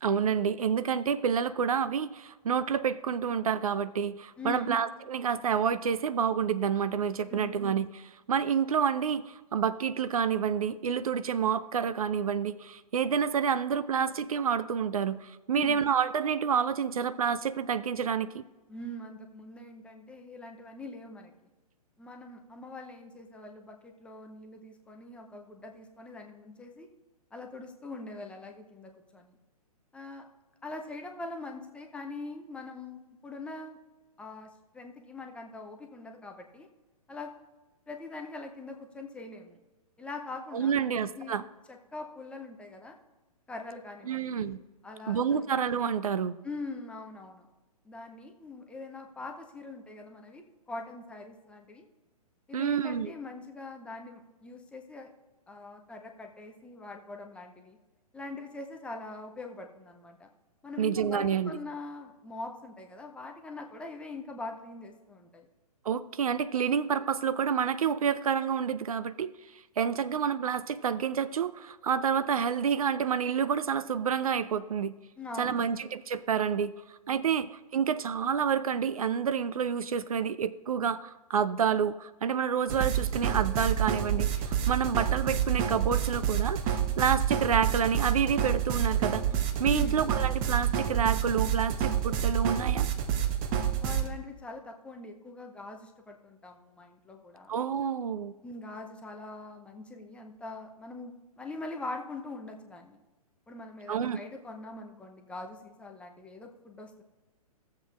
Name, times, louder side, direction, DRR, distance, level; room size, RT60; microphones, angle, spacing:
voice 1, 0.0-18.4 40.5-41.4 44.1-44.6 45.1-46.4 52.5-53.1 60.8-61.6 65.9-69.3 69.8-74.9 75.4-89.3 89.6-92.9 97.5-98.3 103.9-104.2, right 7 dB, 65° right, 15 dB, 0.5 m, -29 dB
voice 2, 4.4-4.8 7.3-7.7 15.5-15.8 18.7-21.3 22.0-26.9 27.3-29.3 29.9-30.2 30.6-33.8 34.2-34.5 34.7-36.7 37.1-37.3 37.9-39.6 40.0-41.4 41.7-43.0 43.5-44.4 44.8-45.5 46.4-47.5 47.8-51.9 52.5-55.1 55.5-57.8 58.1-60.3 60.6-65.5 75.2-75.8 77.1-77.3 89.7-90.0 93.8-97.5 98.4-103.0 103.5-107.0, left 3 dB, 5° left, 3 dB, 0.5 m, -43 dB
sound 1, 82.7-94.1, right 9 dB, 25° right, 0.7 m, -28 dB
15.0 x 7.4 x 2.4 m, 1.2 s
figure-of-eight pair, 125°, 20 cm